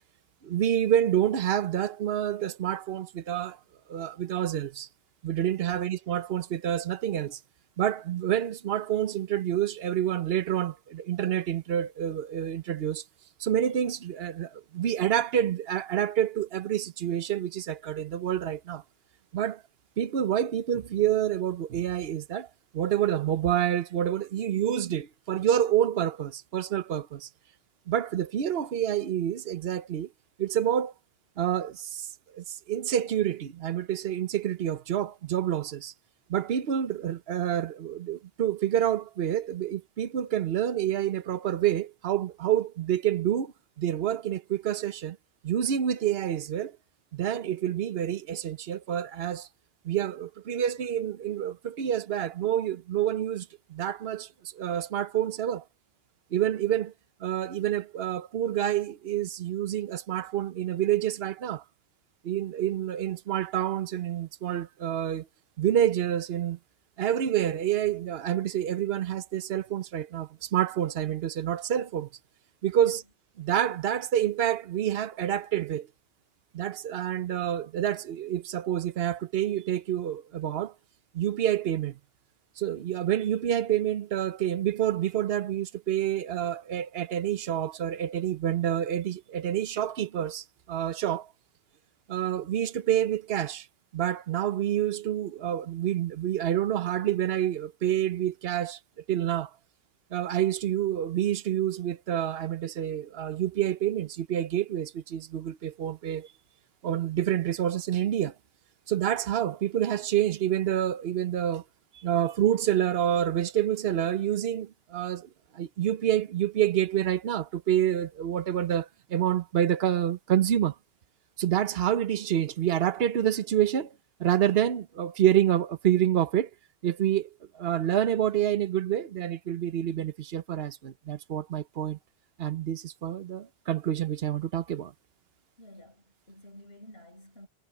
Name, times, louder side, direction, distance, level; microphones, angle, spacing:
voice 1, 0.4-3.6 3.9-4.9 5.2-7.4 7.8-13.0 13.4-18.8 19.3-19.6 20.0-22.5 22.7-27.3 27.9-30.1 30.4-30.9 31.4-32.1 32.3-35.9 36.3-43.5 43.8-45.2 45.4-46.8 47.1-49.5 49.8-55.6 56.3-56.9 57.2-61.6 62.2-65.3 65.6-66.6 67.0-72.1 72.6-73.0 73.4-75.9 76.5-80.7 81.1-82.0 82.6-91.3 92.1-93.7 93.9-98.8 99.1-99.5 100.1-106.3 106.8-108.3 108.9-111.6 111.9-115.3 115.5-120.7 121.4-123.9 124.2-126.5 126.8-127.3 127.5-132.0 132.4-134.9, right 11 dB, 75° right, 1.0 m, -28 dB
voice 2, 4.0-4.6 5.6-5.9 69.6-69.7 72.8-73.0 135.6-137.5, equal, 75° left, 5.7 m, -52 dB
omnidirectional pair, 1.0 m